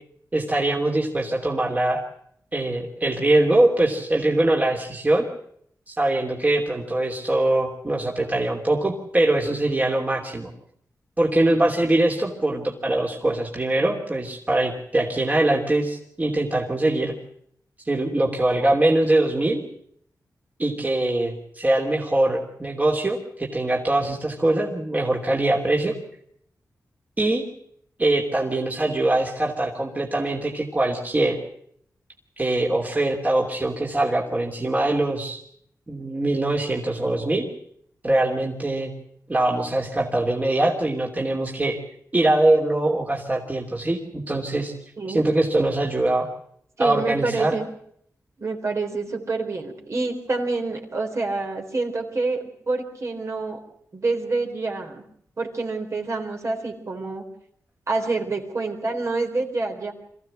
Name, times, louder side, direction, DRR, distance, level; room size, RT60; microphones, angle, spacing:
voice 1, 0.3-2.0 2.5-5.2 5.9-10.5 11.2-17.1 17.9-19.6 20.6-26.0 27.2-27.4 28.0-31.4 32.4-35.4 35.9-37.5 38.0-38.9 39.3-41.8 42.1-44.7 45.1-46.3 46.8-47.6, right 2 dB, 25° right, 0 dB, 3.0 m, -22 dB
voice 2, 46.8-47.7 48.4-53.6 53.9-55.0 55.4-57.2 57.9-59.9, right 3 dB, 50° right, 3 dB, 3.9 m, -27 dB
24.0 x 15.5 x 8.8 m, 0.67 s
wide cardioid pair, 85°, 6 cm